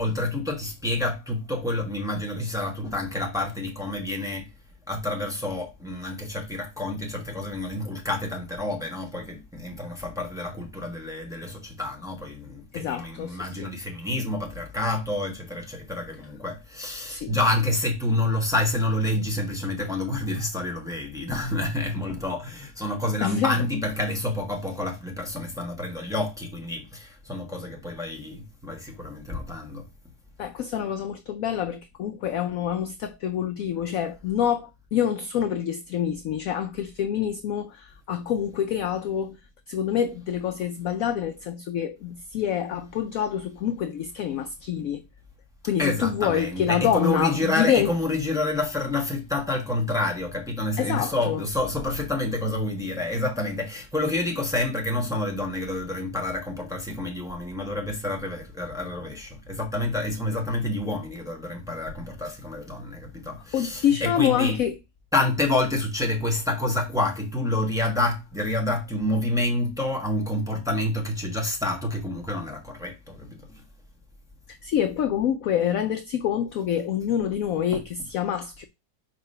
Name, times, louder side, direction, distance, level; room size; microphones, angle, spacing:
voice 1, 0.0-4.5 4.9-29.8 45.8-64.6 65.1-73.6, left 1 dB, ahead, 1.1 m, -28 dB
voice 2, 12.7-13.7 17.1-17.3 23.2-23.6 30.4-39.4 39.7-45.0 45.6-47.9 50.8-51.4 63.5-64.8 74.5-78.6, left 9 dB, 70° left, 0.8 m, -26 dB
4.8 x 3.9 x 5.4 m
omnidirectional pair, 1.9 m